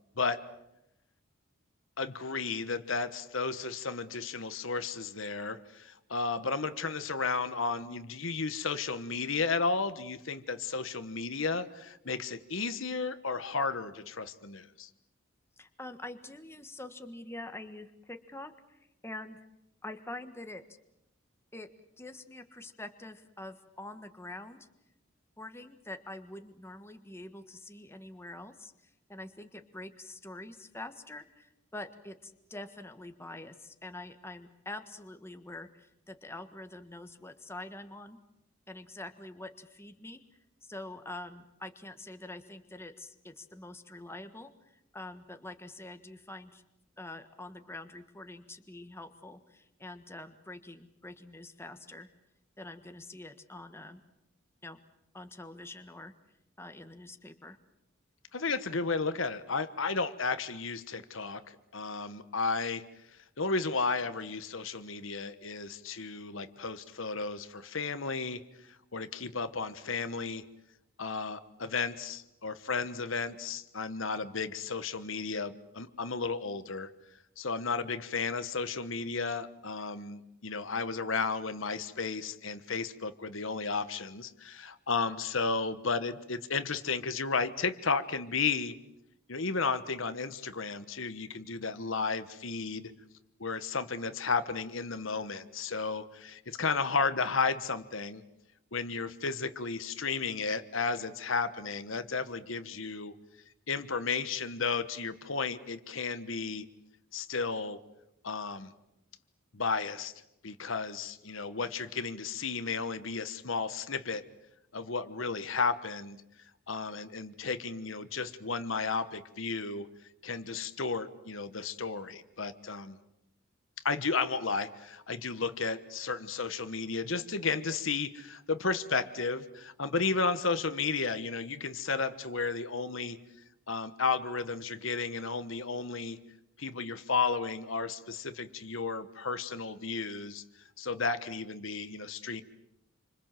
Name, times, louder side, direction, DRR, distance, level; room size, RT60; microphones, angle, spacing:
voice 1, 2.0-14.9 58.3-62.8 63.4-68.4 68.9-70.4 71.0-76.9 77.4-88.7 89.3-92.9 93.4-98.2 98.7-103.1 103.7-106.6 107.1-107.8 108.2-108.7 109.5-110.1 110.4-114.2 114.7-116.2 116.7-119.9 120.2-123.0 123.8-133.2 133.7-136.2 136.6-140.4 140.8-142.4, left 4 dB, 65° left, 11 dB, 1.3 m, -33 dB
voice 2, 15.6-19.4 19.8-20.6 21.5-21.7 22.0-24.7 25.4-38.2 38.7-40.2 40.6-46.6 47.0-52.1 52.6-54.0 54.6-54.8 55.1-56.1 56.6-57.6, left 2 dB, 10° left, 8 dB, 1.5 m, -45 dB
28.0 x 26.0 x 7.6 m, 0.85 s
head